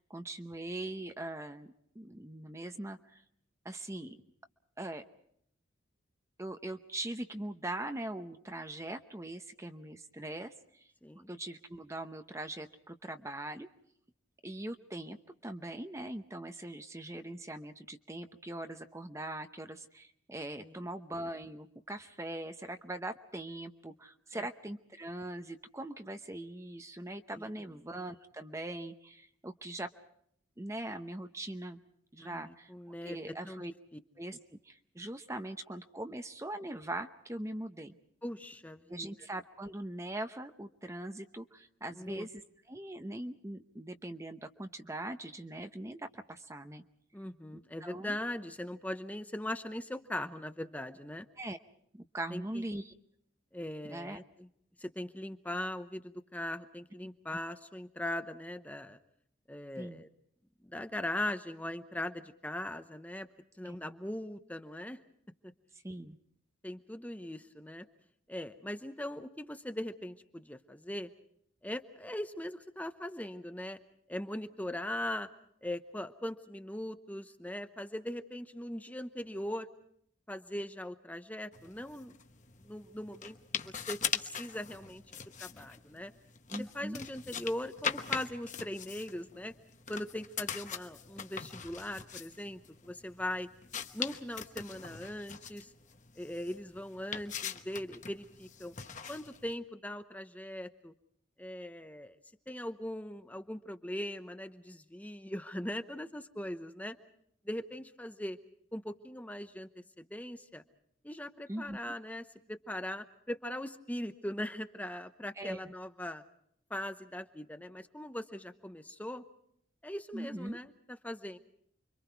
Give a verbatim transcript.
Continuei, hã, na mesma assim, eh eu eu tive que mudar, né, o trajeto, esse que era o meu estresse, porque Sim. eu tive que mudar o meu trajeto para o trabalho, e o tempo também, né, então esse esse gerenciamento de tempo, que horas acordar, que horas, eh, Sim. tomar o banho, o café, será que vai dar tempo? Será que tem trânsito? Como que vai ser isso, né, e estava Sim. nevando também, o que já né, a minha rotina já Ai, com neve porque, é ah, tão foi foi difícil. assim, justamente quando começou a nevar que eu me mudei. Puxa E a gente vida. sabe quando neva o trânsito, às Muda. vezes nem nem dependendo da quantidade de neve, nem dá para passar, né. Uhum. É Então verdade, você não pode nem você não acha nem seu carro na verdade, né. É, o carro Tem não que liga, né. é, tem você tem que limpar o vidro do carro, tem que Uhum. limpar a sua entrada, né, da Sim. eh, da garagem ou a entrada de casa, né, porque senão É. dá multa, não é. Sim. Tem tudo isso, né. É, mas então o que você de repente podia fazer, é é isso mesmo que você estava fazendo, né, é monitorar, eh, qua quantos minutos, né, fazer de repente num dia anterior, fazer já o trajeto, não no no momento que você precisa realmente ir para o trabalho, né. Você faz no Uhum. dia anterior, como fazem os treineiros, né, quando tem que fazer uma um vestibular, por exemplo, que você vai num final de semana antes, eh, eles vão antes, veri verificam quanto tempo dá o trajeto, eh, se tem algum algum problema, né, de desvio, né, todas essas coisas, né. De repente fazer com um pouquinho mais de antecedência, e já Uhum. preparar, né, se preparar, preparar o espírito, né, pra pra aquela É. nova fase da vida, né. Mas como você já começou, é isso mesmo, Uhum. né, que tá fazendo.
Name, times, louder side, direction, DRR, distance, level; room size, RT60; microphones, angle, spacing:
voice 1, 0.0-3.2 3.6-4.2 4.8-5.0 6.4-10.9 11.3-13.7 14.4-15.2 15.4-29.9 30.6-31.8 32.1-32.7 33.0-33.7 34.2-37.9 38.9-42.4 42.7-46.8 47.8-48.2 51.4-51.6 51.9-52.9 53.8-54.2 59.8-60.0 63.6-63.8 65.8-66.2 86.5-87.0 111.5-111.8 115.4-115.6 120.1-120.6, right 1 dB, 15° right, 7 dB, 0.8 m, -41 dB
voice 2, 32.2-33.6 33.9-34.0 38.2-39.1 42.0-42.3 47.1-51.3 52.3-52.4 53.5-54.5 54.8-59.0 59.5-60.1 60.6-63.3 63.6-65.0 66.6-67.9 68.3-71.1 71.6-73.8 74.1-75.3 75.6-79.7 80.3-82.1 82.6-83.4 83.9-85.0 85.4-86.1 86.6-89.5 89.9-93.5 93.9-95.7 96.2-98.7 99.1-100.9 101.4-102.2 102.5-107.0 107.4-108.4 108.7-109.7 110.0-110.6 111.0-116.2 116.7-119.2 119.8-121.4, left 1 dB, 10° left, 8 dB, 0.8 m, -40 dB
sound 1, 81.5-99.5, left 7 dB, 40° left, 1.1 m, -42 dB
29.5 x 24.5 x 4.6 m, 0.69 s
head